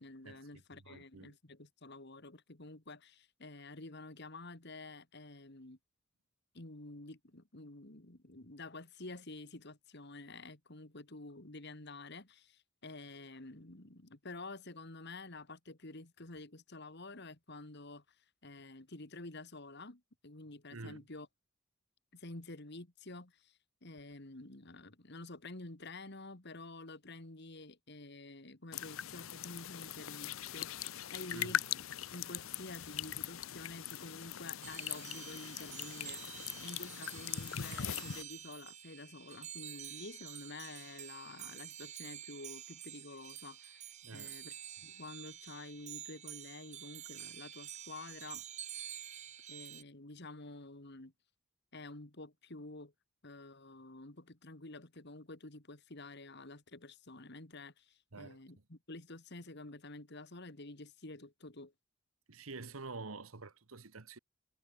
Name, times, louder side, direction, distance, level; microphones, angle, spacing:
voice 1, 0.0-5.8 6.5-21.3 22.1-31.6 32.1-36.3 36.6-43.8 44.1-44.6 44.8-48.4 49.5-51.1 51.7-52.9 53.2-61.7, left 2 dB, 55° left, 2.4 m, -49 dB
voice 2, 0.7-1.4 20.7-21.0 31.3-31.6 44.0-44.3 58.1-58.4 62.3-64.2, right 3 dB, 90° right, 1.4 m, -48 dB
sound 1, 28.7-38.2, left 10 dB, 80° left, 0.7 m, -41 dB
sound 2, 34.6-49.8, right 10 dB, 35° right, 1.0 m, -49 dB
head